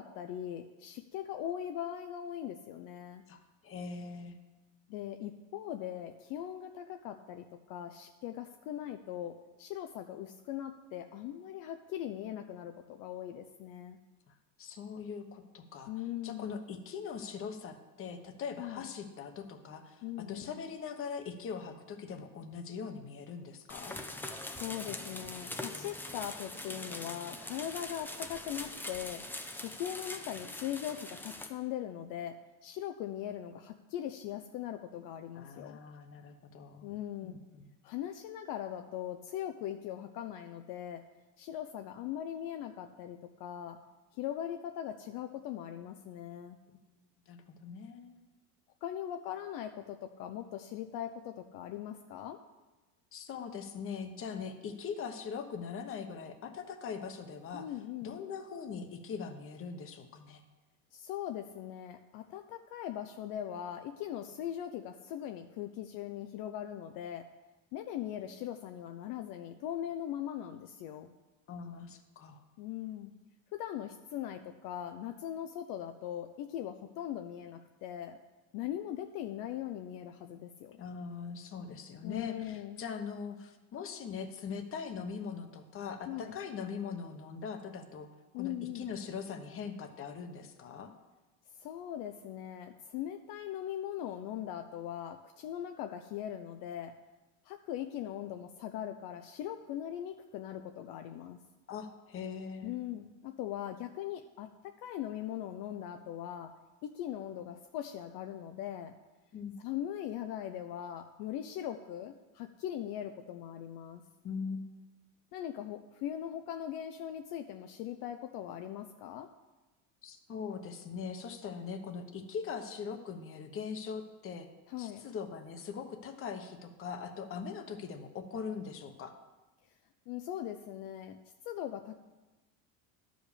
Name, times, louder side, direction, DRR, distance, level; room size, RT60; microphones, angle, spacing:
voice 1, 0.0-3.2 4.9-14.0 15.9-16.6 18.6-18.8 20.0-20.5 24.4-29.2 29.6-32.4 32.6-35.8 36.8-37.4 37.8-41.0 41.4-43.8 44.1-46.6 48.8-52.4 57.5-58.2 60.9-67.2 67.7-71.1 72.6-73.1 73.5-78.2 78.5-80.8 82.0-82.8 86.1-86.3 88.3-88.9 91.6-96.9 97.4-101.4 102.6-106.5 106.8-108.9 109.6-114.0 115.3-119.3 124.7-125.1 130.1-131.2 131.4-132.0, left 11 dB, 60° left, 6 dB, 0.7 m, -40 dB
voice 2, 3.3-4.4 14.6-15.9 16.2-24.0 35.3-36.9 37.2-37.7 46.7-46.8 47.3-48.2 53.1-57.7 58.0-60.4 71.5-72.4 80.8-88.1 88.3-90.9 101.7-102.8 109.3-109.6 114.2-114.6 120.0-124.5 124.8-129.1, left 6 dB, 35° left, 7 dB, 1.1 m, -41 dB
sound 1, 23.7-31.5, left 1 dB, 5° left, 0.6 m, -43 dB
11.5 x 5.1 x 6.8 m, 1.1 s
cardioid pair, 140°, 38 cm